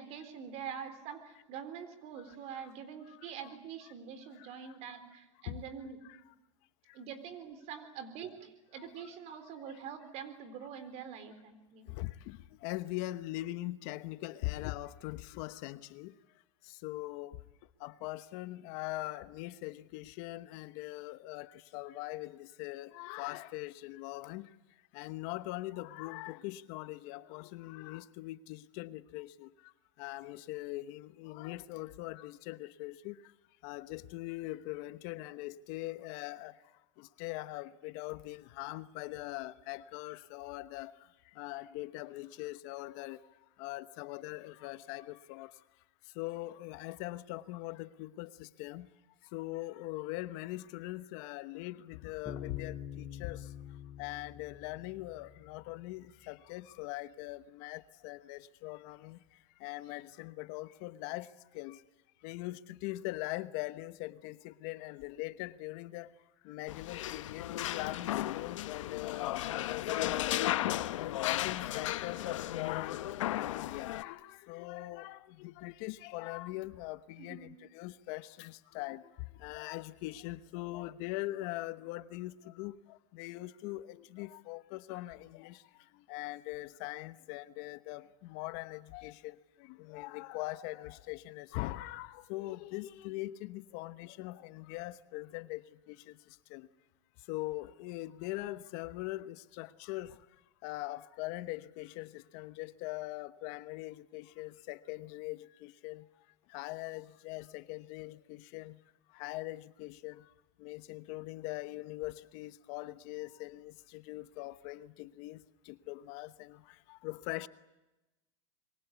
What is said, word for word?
education. There are some government schools who are giving free education. They should join that, and then getting some a basic education also will help them to grow in their life actually. As we are living in technical era of twenty-first century, so a person uh, needs education and uh, uh, to survive in this uh, fast-paced environment, and not only the book, bookish knowledge, a person needs to be digital literacy. Uh, means, uh, he, he needs also a digital literacy uh, just to be prevented and stay uh, stay uh, without being harmed by the hackers or the uh, data breaches or the or some other uh, cyber frauds. So, uh, as I was talking about the Google system, so uh, where many students uh, lead with uh, with their teachers and uh, learning uh, not only subjects like uh, maths and astronomy and medicine, but also life skills. They used to teach the life values and discipline and related during the medieval period. Islamic schools and uh, were teaching centers of learning in India. So the British colonial uh, period introduced Western style uh, education. So there, uh, what they used to do, they used to actually focus on English and uh, science, and uh, the modern education may requires administration as well. So this created the foundation of India's present education system. So eh, there are several structures uh, of current education system, just uh, primary education, secondary education, higher ed- uh, secondary education, higher education means including the universities, colleges, and institutes offering degrees, diplomas, and professional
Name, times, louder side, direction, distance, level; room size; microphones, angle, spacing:
voice 1, 0.0-6.0 6.9-11.9 77.2-77.5, right 7 dB, 45° right, 4.0 m, -45 dB
voice 2, 12.0-12.4 12.6-16.1 16.8-17.3 17.8-21.5 21.7-22.3 22.6-24.4 25.0-29.3 30.0-33.1 33.6-36.5 37.2-40.9 41.4-43.2 43.6-45.5 46.2-48.3 48.6-48.8 49.3-53.4 54.0-59.2 59.6-61.3 61.5-61.8 62.2-66.1 66.5-67.5 67.7-70.5 71.0-74.2 74.5-77.5 77.8-79.0 79.4-82.7 83.2-85.5 86.1-88.0 88.3-89.1 89.9-95.6 96.5-96.6 97.3-100.1 100.6-102.1 102.3-106.0 106.5-108.7 109.2-110.1 110.6-113.7 114.1-115.4 115.9-116.3 117.0-117.5, left 18 dB, 55° left, 1.0 m, -41 dB
Bass guitar, 52.3-55.9, left 9 dB, 20° left, 2.2 m, -46 dB
sound 1, 66.7-74.0, left 14 dB, 80° left, 0.9 m, -35 dB
26.5 x 23.5 x 8.2 m
supercardioid pair, 125°, 16 cm